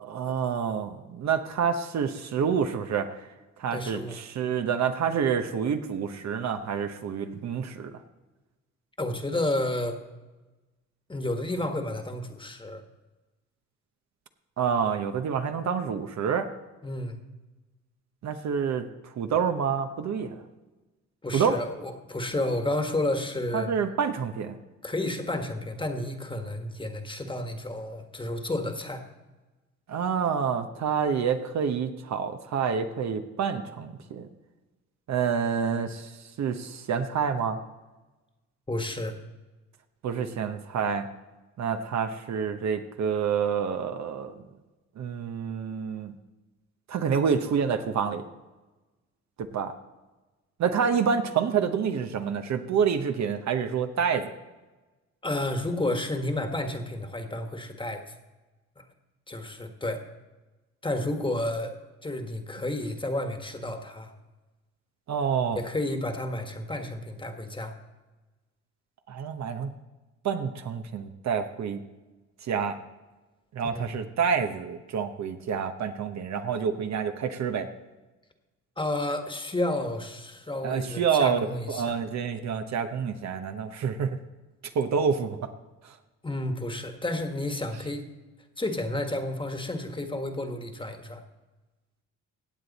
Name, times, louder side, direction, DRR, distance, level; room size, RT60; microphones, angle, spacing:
voice 1, 0.0-3.1 3.6-8.0 14.6-16.5 18.2-20.4 21.3-21.6 23.5-24.6 29.9-34.3 35.1-36.1 36.4-37.6 40.0-41.1 41.6-44.4 45.0-46.1 46.9-48.2 49.5-49.7 50.6-54.3 65.1-65.6 69.1-69.7 70.2-71.8 72.4-72.8 73.5-77.7 80.6-84.2 84.7-85.4 85.8-85.9, right 6 dB, 65° right, 7 dB, 1.0 m, -28 dB
voice 2, 3.7-4.2 9.0-10.0 11.1-12.8 16.8-17.2 21.2-23.7 24.8-29.0 38.7-39.2 55.2-58.0 58.8-58.9 59.3-60.0 60.8-64.1 65.5-67.7 73.6-74.1 78.8-82.0 86.2-88.1 88.6-91.2, left 1 dB, 15° left, 6 dB, 1.5 m, -31 dB
16.0 x 8.3 x 4.1 m, 1.2 s
cardioid pair, 90°, 30 cm